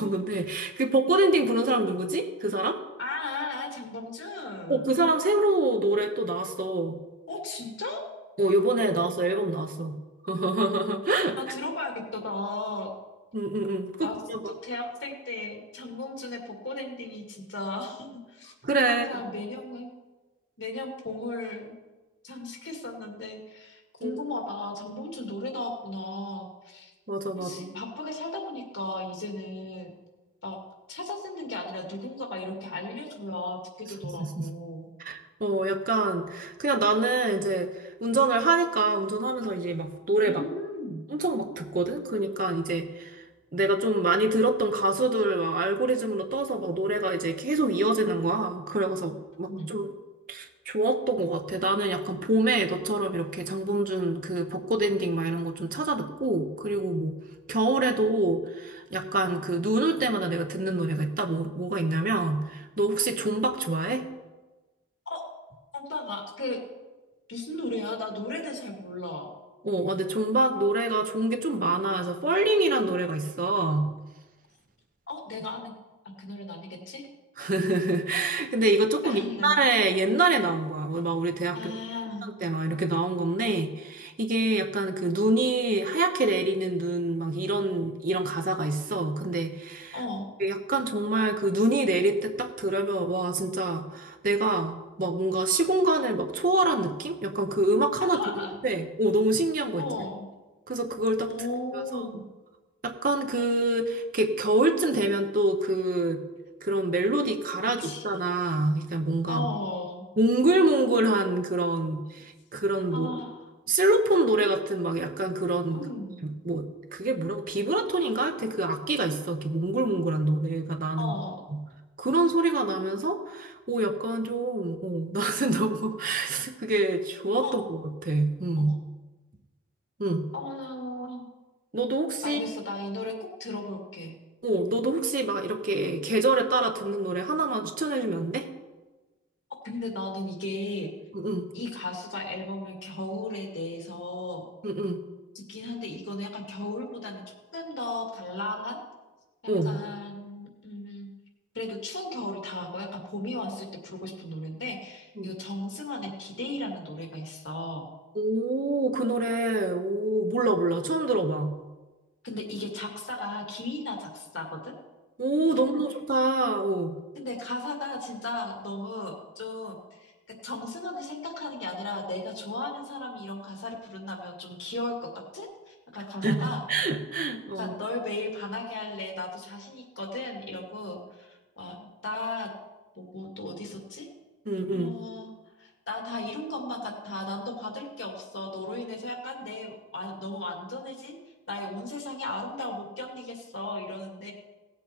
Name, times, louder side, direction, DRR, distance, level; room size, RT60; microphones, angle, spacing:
voice 1, 0.0-2.8 4.7-7.0 8.4-10.0 10.3-11.4 13.3-14.5 18.6-19.1 24.0-24.2 27.1-27.8 34.0-34.5 35.0-37.7 38.0-40.4 41.1-43.2 43.5-49.9 50.3-57.1 57.5-64.1 69.6-73.9 77.4-81.7 82.4-90.0 90.4-98.2 98.6-99.8 100.7-101.3 101.7-102.0 102.8-106.2 106.6-109.5 110.2-113.1 113.7-115.8 116.2-121.1 121.5-121.6 122.0-128.8 130.0-130.3 131.7-132.4 134.4-138.5 141.1-141.4 144.6-145.0 149.5-149.8 155.2-155.3 158.1-161.5 165.2-167.0 176.2-177.7 184.5-184.9, right 2 dB, 45° right, 7 dB, 0.9 m, -26 dB
voice 2, 3.0-4.9 7.3-8.0 11.4-12.9 14.0-14.2 14.5-18.5 18.9-19.9 20.6-21.7 22.2-26.9 27.4-29.9 30.4-30.6 30.9-34.9 40.2-41.1 49.5-49.7 65.1-65.2 65.7-66.6 67.3-69.3 75.1-75.7 76.0-77.1 79.0-79.5 81.5-82.3 89.9-90.3 98.0-98.5 99.8-100.3 101.3-102.3 107.8-108.0 109.3-110.1 112.9-113.5 115.7-116.3 121.0-121.4 127.4-127.6 128.6-128.7 130.3-131.3 132.2-134.1 139.6-140.9 141.5-144.5 145.5-147.2 147.5-148.8 149.6-151.1 151.5-157.8 162.2-164.7 165.7-165.8 167.2-170.1 170.4-176.6 177.5-182.5 183.0-184.1 184.7-185.3 185.6-191.2 191.5-194.3, left 2 dB, 75° left, 2 dB, 2.2 m, -35 dB
17.0 x 7.6 x 4.4 m, 1.2 s
head